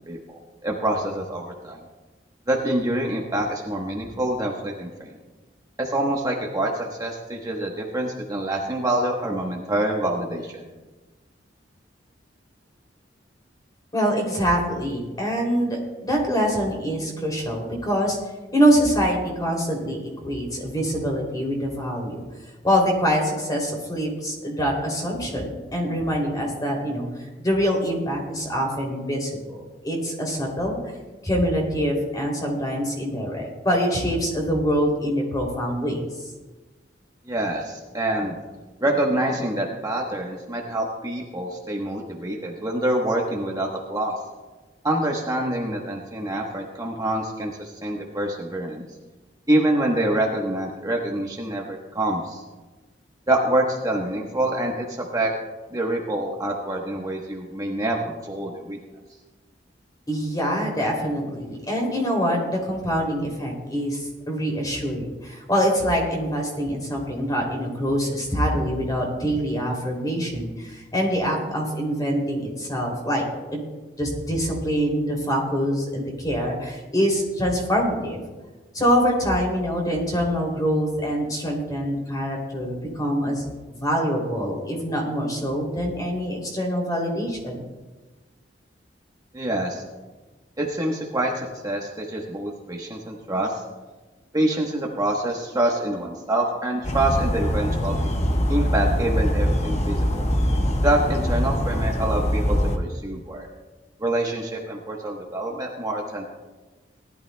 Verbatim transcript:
people. It processes over time. That enduring impact is more meaningful than fleeting fame. It's almost like a quiet success teaches the difference between lasting value or momentary validation. Well, exactly. And that lesson is crucial because, you know, society constantly equates visibility with the value, while the quiet success flips that assumption and reminding us that, you know, the real impact is often invisible. It's a subtle, cumulative, and sometimes indirect, but it shapes the world in a profound ways. Yes, and recognizing that patterns might help people stay motivated when they're working without applause. Understanding that unseen effort compounds can sustain the perseverance, even when the recogni- recognition never comes. That work's still meaningful and its effect the ripple outward in ways you may never fully witness. Yeah, definitely. And you know what? The compounding effect is reassuring. Well, it's like investing in something that you know grows steadily without daily affirmation, and the act of inventing itself, like uh, the discipline, the focus, and the care, is transformative. So over time, you know, the internal growth and strengthened character become as valuable, if not more so, than any external validation. Yes, it seems a quiet success teaches both patience and trust. Patience in the process, trust in oneself, and trust in the eventual impact, even if invisible. That internal framework allows people to pursue work, relationship, and personal development more authentically.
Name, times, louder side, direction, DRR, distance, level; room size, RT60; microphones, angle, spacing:
voice 1, 0.0-1.8 2.5-5.2 5.8-10.6 37.3-38.3 38.8-44.1 44.8-48.8 49.5-52.4 53.3-55.3 55.7-58.8 89.3-89.8 90.6-93.6 94.3-98.0 98.5-100.3 100.8-103.5 104.0-106.2, right 1 dB, 20° right, -1 dB, 1.1 m, -26 dB
voice 2, 13.9-18.2 18.5-20.0 20.2-22.2 22.6-30.9 31.2-36.0 60.1-73.2 73.5-73.6 74.0-78.2 78.7-83.5 83.8-87.6, equal, 20° left, 0 dB, 2.9 m, -24 dB
sound 1, 96.8-102.8, equal, 40° left, 1.0 m, -23 dB
19.5 x 12.0 x 2.2 m, 1.2 s
head